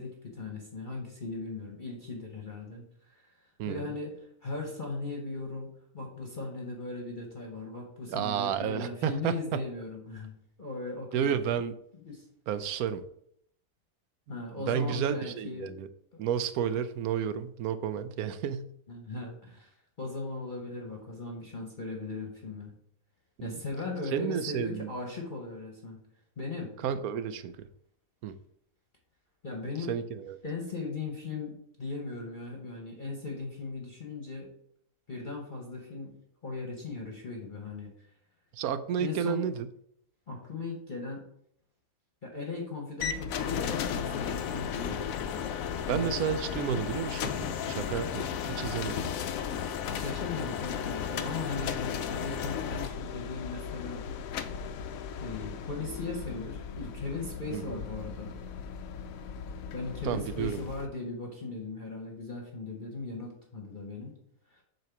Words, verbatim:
Tek bir tanesini hangisiydi bilmiyorum. İlkidir herhalde. Böyle Hmm. hani her sahneye bir yorum. Bak bu sahnede böyle bir detay var. Bak bu sahnede Aa, evet. yani filmi izleyemiyorum. O, o Yo kadar yo ben üst. ben susarım. Ha, o Ben zaman güzel bir şey belki yani. No spoiler, no yorum, no comment yani. o zaman olabilir bak. O zaman bir şans verebilirim filme. Ya sever öyle Senin bir en seviyor ki sevdiğin aşık oluyor resmen. Benim kanka öyle çünkü. Hı. ya benim Seninki de. en sevdiğim film diyemiyorum ya. Yani en sevdiğim filmi düşününce birden fazla film o yer için yarışıyor gibi hani. Mesela aklına En ilk gelen son nedir? aklıma ilk gelen ya L A Confidential filmi izledim mi sen? Ben mesela hiç duymadım biliyor musun? Şaka yapmıyorum. Hiç izlemedim. Gerçekten mi? Ama hani benim en sevdiğim mesela e, polisiye sayılır. Kevin Spacey var Hı. bu arada. Ben Kevin Tamam Spacey biliyorum. var diye bir bakayım dedim herhalde güzel filmdir dedim yanıltmadı da beni.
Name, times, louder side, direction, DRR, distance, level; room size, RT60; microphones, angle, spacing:
voice 1, 0.0-2.8 3.1-3.2 3.7-4.2 4.4-10.3 10.6-11.4 12.0-12.2 14.3-15.7 16.1-16.2 18.9-22.7 23.4-26.0 26.4-26.7 29.4-29.9 30.4-34.5 35.1-36.2 36.4-37.9 39.0-39.4 40.3-41.2 42.2-45.4 45.9-46.1 49.9-54.0 55.2-58.3 59.7-64.1 64.5-64.6, left 3 dB, 35° left, 0 dB, 1.1 m, -38 dB
voice 2, 8.1-9.6 11.1-11.7 12.5-13.0 14.7-15.9 16.2-18.7 23.4-23.6 24.1-24.9 26.8-27.7 28.2-28.4 29.9-30.4 38.5-39.7 45.9-49.1 57.5-57.8 60.0-60.6, right 8 dB, 75° right, 12 dB, 1.0 m, -31 dB
sound 1, 43.0-60.9, left 7 dB, 75° left, 1.0 m, -35 dB
7.8 x 3.1 x 5.8 m, 0.69 s
omnidirectional pair, 1.6 m